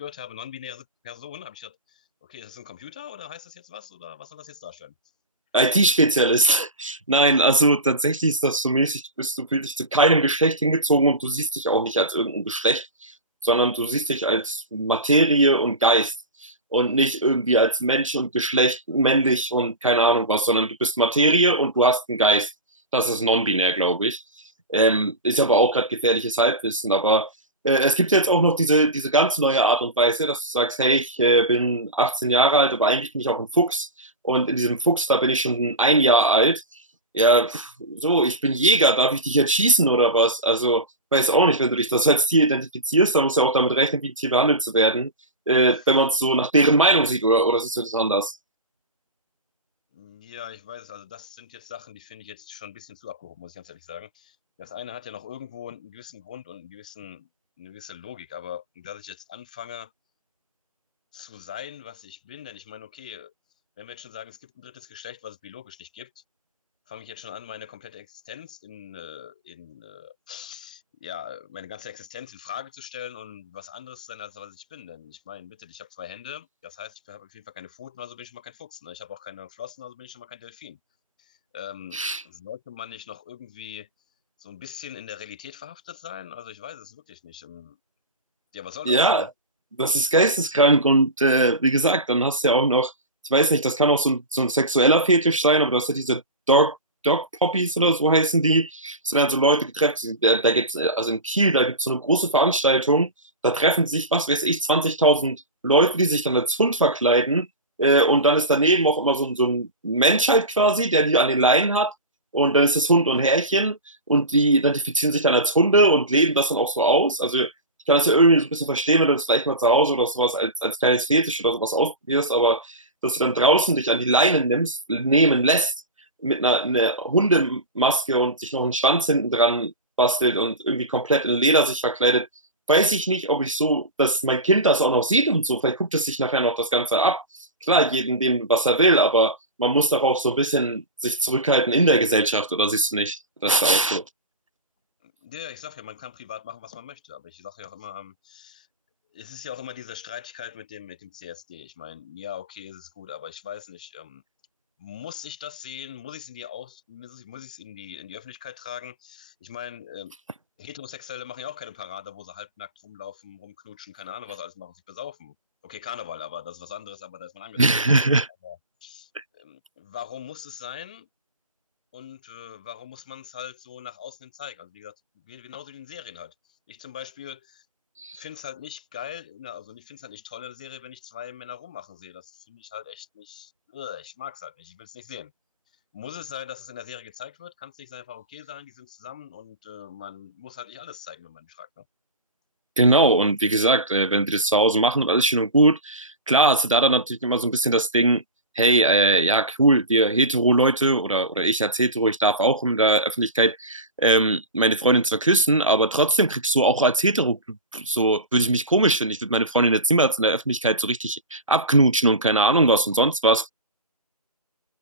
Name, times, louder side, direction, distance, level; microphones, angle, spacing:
voice 1, 0.0-4.9 45.7-45.9 49.9-57.3 57.6-59.9 61.1-63.3 63.8-66.2 66.9-80.8 81.2-83.9 84.4-87.8 88.5-89.3 145.0-148.7 149.1-154.2 154.8-160.1 160.6-165.3 165.6-167.6 168.4-171.1 171.9-174.9 175.2-176.3 176.7-177.6 178.1-185.3 185.9-191.8, left 10 dB, 10° left, 6.5 m, -41 dB
voice 2, 5.5-13.1 13.4-16.1 16.4-22.5 22.9-24.2 24.7-27.3 27.6-36.6 37.1-40.9 41.1-45.1 45.5-48.4 81.9-82.2 88.9-89.3 89.8-92.9 93.3-96.2 96.5-96.8 97.0-103.1 103.4-107.5 107.8-111.9 112.3-113.8 114.1-117.5 117.9-122.8 123.0-125.7 126.2-129.7 130.0-132.3 132.7-137.2 137.6-144.0 167.6-168.3 169.1-169.2 178.0-178.2 192.8-198.2 198.5-207.4 207.7-213.5, right 2 dB, 55° right, 6.3 m, -20 dB
figure-of-eight pair, 170°, 20 cm